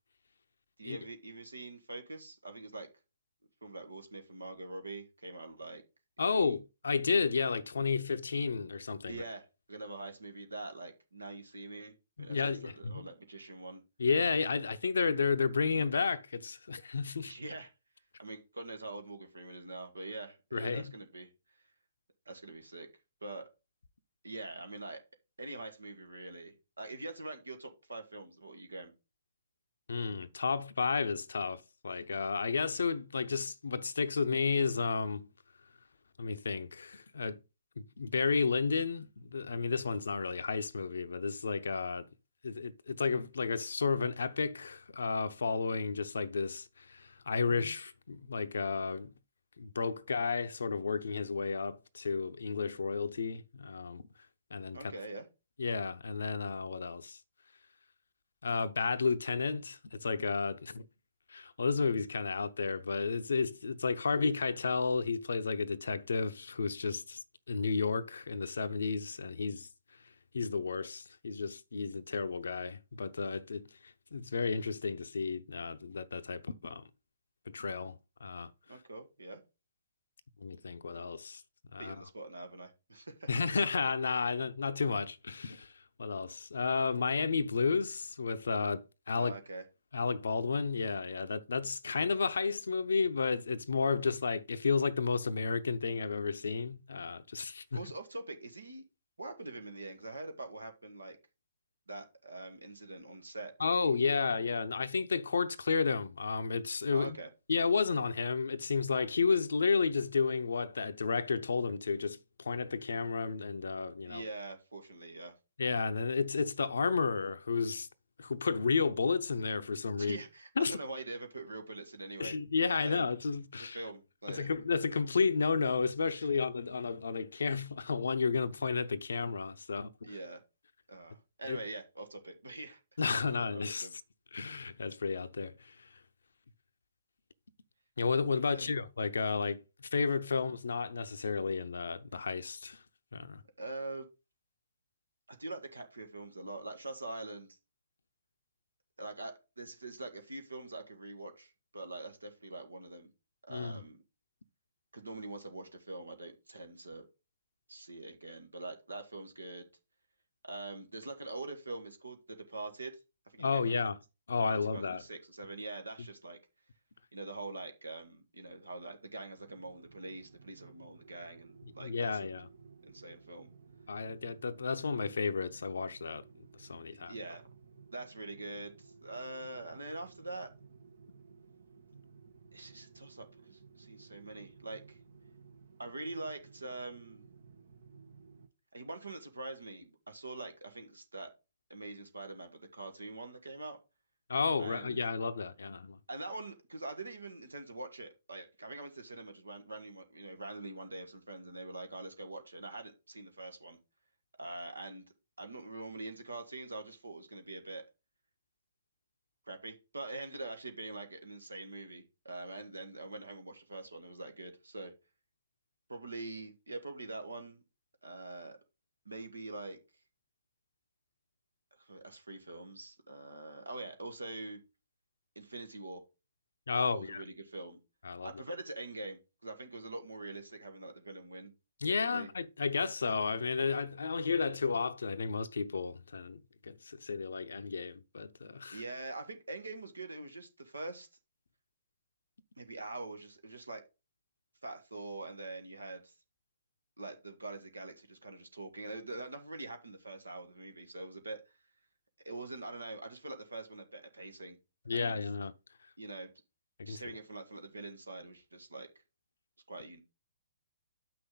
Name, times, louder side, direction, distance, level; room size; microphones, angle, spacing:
voice 1, 0.8-2.9 3.6-5.8 6.2-6.6 9.0-13.8 17.2-17.7 18.2-21.3 22.3-22.9 23.2-23.4 24.2-25.0 25.4-28.9 54.7-55.3 78.7-79.4 81.8-83.3 89.2-89.6 97.7-98.8 99.2-101.2 101.9-104.0 106.9-107.3 114.0-115.3 120.0-122.4 122.8-123.0 123.5-124.5 126.2-126.3 130.0-130.4 130.9-133.9 138.5-138.8 143.6-144.1 145.3-147.6 149.0-153.1 153.5-154.0 154.9-157.1 157.7-159.7 160.4-163.0 163.3-163.9 164.4-166.4 167.1-172.3 172.9-173.5 176.9-177.5 177.9-180.5 182.5-185.0 185.8-187.3 188.7-191.3 191.7-193.8 194.6-195.0 196.1-203.8 204.4-205.0 205.4-207.8 209.5-214.9 215.9-217.6 218.0-218.6 219.1-219.8 221.8-224.6 225.4-226.0 226.8-227.8 228.2-231.5 231.9-232.3 238.7-241.1 242.6-243.8 244.6-246.1 247.0-251.4 252.3-254.6 254.9-255.2 256.0-256.3 256.9-258.9 259.7-260.0, right 2 dB, 80° right, 1.6 m, -44 dB
voice 2, 6.2-9.2 12.2-13.0 14.0-17.3 20.5-20.9 29.9-35.3 36.2-37.4 37.8-42.1 42.4-49.1 49.6-54.0 54.5-54.9 55.6-57.2 58.4-60.9 61.3-67.2 67.5-69.7 70.3-76.8 77.5-78.5 80.4-81.4 81.7-82.0 83.3-85.7 86.0-89.3 89.9-97.8 103.6-107.2 107.5-114.2 115.6-117.9 118.2-120.2 120.6-120.8 122.2-123.8 124.3-130.1 131.5-131.6 133.0-133.9 134.3-135.9 138.0-142.8 143.1-143.4 153.5-153.8 163.4-164.0 164.3-165.0 171.8-172.5 173.9-176.2 176.6-177.1 194.3-196.0 226.7-227.2 228.0-228.3 231.8-238.8 254.9-255.5 256.8-257.0, left 5 dB, 70° left, 0.6 m, -32 dB
sound 1, 169.5-188.5, right 5 dB, 60° right, 1.1 m, -57 dB
8.0 x 6.0 x 3.9 m
figure-of-eight pair, 125°, 0 cm